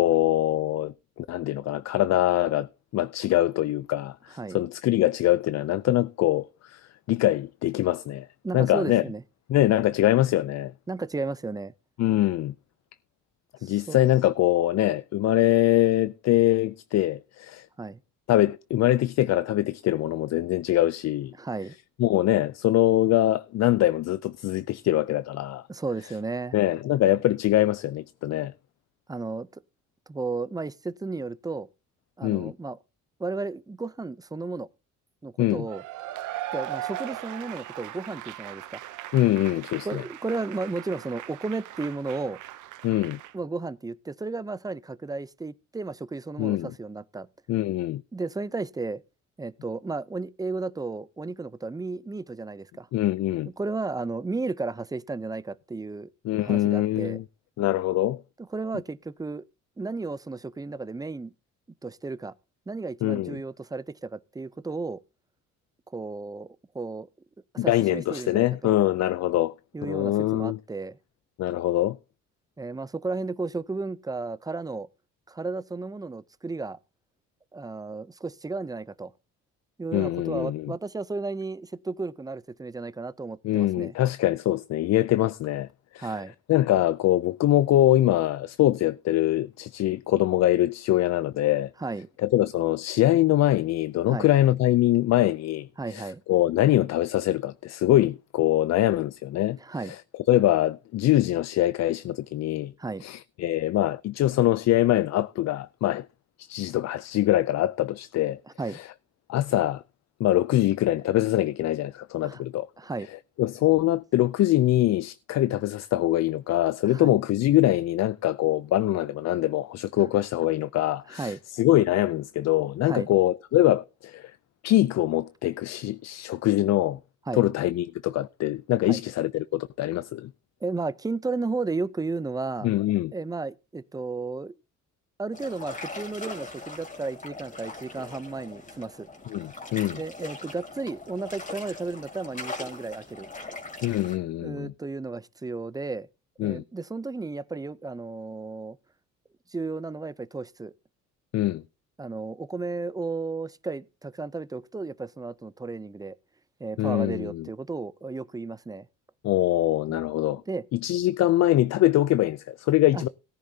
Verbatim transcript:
こう、なんていうのかな、体が、まあ、違うというか、そはい。の作りが違うっていうのはなんとなくこう、理解できますね。なんかなんかね、そうですよね。ね、なんか違いますよね。なんか違いますよね。うん。実そうです。際なんかこうね、生まれてきて、はい。食べ、生まれてきてから食べてきてるものも全然違うし、はい。もうね、そのが何代もずっと続いてきてるわけだから、そうですよね。ね、なんかやっぱり違いますよね、きっとね。あの、と、とこう、まあ、一説によると、あの、うん、まあ、我々ご飯そのもののうん、ことを、がまあ、食事そのもののことをご飯っていうじゃないですか。うん、うん、そうですね。これ、これはまあもちろんそのお米っていうものを、うん、まあ、ご飯って言って、それがまあさらに拡大していって、まあ、食事そのものを指うん、すようになった。うん、うん、で、それに対して、えっと、まあ、おに英語だとお肉のことはミ、ミートじゃないですか。うん、これはあのミールから派生したんじゃないかっていううん、う話があって、ーん、なるほど。これは結局何をその食事の中でメインとしてるか、何が一番重うん、要とされてきたかっていうことをこう、こう指し概念示しているんとしてね。じゃないかとうん、なるほど。いうような説もあっうーん、て、なるほど。えーまあ、そこら辺でこう食文化からの体そのものの作りがあー少し違うんじゃないかといううん、ようなことは、わうん、私はそれなりに説得力のある説明じゃないかなと思っうん、うん、てますね。確かにそうですね。言えてますね。はい。なんか、こう、僕もこう、今、スポーツやってる父、子供がいる父親なので、はい。例えばその、試合の前に、どのはい。くらいのタイミング前に、はい。はい。こう、何を食べさせるかってすごい、こう、悩むんですよね。はい。例えば、じゅうじの試合開始の時に、はい。えーまあ、一応その試合前のアップが、まあ、しちじとかはちじぐらいからあったとして、はい。朝、まあ、ろくじいくらいに食べさせなきゃいけないじゃないですか、そうなってくると。はい。そうなってろくじにしっかり食べさせた方がいいのか、それともはい。くじぐらいになんかこう、バナナでも何でも捕食を食わした方がいいのか、はい。すごい悩むんですけど、なんはい。かこう、例えば、ピークを持っていくし、食事のはい。取るタイミングとかって、なんか意はい。識されてることってあります？え、まあ、筋トレの方でよく言うのは、うんうん。え、まあ、えっと、ある程度、まあ、普通の量の食事だったらいちじかんかんからいちじかんはん前にします。うん。うん。で、えっと、がっつりお腹いっぱいまで食べるんだったら、まあ、にじかんぐらい空ける。うんうんうーんというのが必要で、うん。うん。えーで、その時にやっぱりよ、あのー重要なのがやっぱり糖質。うん。あの、お米をしっかりたくさん食べておくと、やっぱりその後のトレーニングで、えーうパワーが出るよっていん。うことをよく言いますね。おー、なるほど。で、いちじかんまえに食べておけばいいんですか？それが一あ、番。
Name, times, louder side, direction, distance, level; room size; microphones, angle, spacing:
voice 1, 0.0-8.3 8.5-9.0 9.5-10.7 12.0-12.5 13.6-17.7 18.3-21.3 22.0-25.6 26.5-28.5 32.2-32.5 35.4-35.6 39.1-40.0 42.8-43.2 46.4-46.7 47.5-48.0 52.9-53.5 56.2-57.2 57.6-58.2 63.0-63.4 67.6-69.5 69.8-70.6 71.4-72.0 79.9-80.7 83.4-85.7 85.9-86.2 86.5-91.7 92.2-100.0 100.3-102.7 103.0-106.1 106.4-108.4 108.7-108.9 109.3-109.8 110.2-112.7 113.4-124.3 124.6-127.0 127.3-130.3 132.6-133.1 139.3-140.0 143.8-144.7 146.4-146.6 151.3-151.6 156.8-157.4 159.2-160.4 160.7-163.1, left 14 dB, 60° left, 0.5 m, -23 dB
voice 2, 8.4-9.2 10.9-11.7 13.6-14.0 17.8-18.0 21.4-21.7 25.7-26.6 29.1-29.5 30.1-31.7 32.2-32.8 33.2-34.7 35.2-35.8 36.5-38.8 39.8-42.4 43.3-47.3 48.1-49.0 49.4-52.9 53.6-57.2 58.5-59.4 59.8-61.3 61.8-62.3 62.7-65.0 65.9-66.5 66.7-67.1 67.5-68.7 69.7-70.9 72.6-74.9 75.3-76.8 77.5-79.1 79.8-83.9 86.0-86.3 91.8-92.1 94.1-94.3 95.8-96.2 99.6-99.9 102.8-103.1 108.6-108.8 112.2-112.4 112.8-113.1 116.8-117.1 121.1-121.4 122.8-123.1 127.3-127.4 128.8-129.0 130.6-132.7 133.1-134.5 135.2-139.1 139.9-143.3 144.4-146.1 146.4-148.8 149.5-150.7 152.0-156.2 156.6-158.9 159.9-160.0 160.5-160.6 162.9-163.0, right 3 dB, 10° right, 0.5 m, -33 dB
Cheering / Applause / Crowd, 35.7-43.3, right 13 dB, 80° right, 0.7 m, -38 dB
sound 1, 135.3-144.2, left 2 dB, 25° left, 3.0 m, -40 dB
17.5 x 10.5 x 2.8 m
cardioid pair, 90°, 30 cm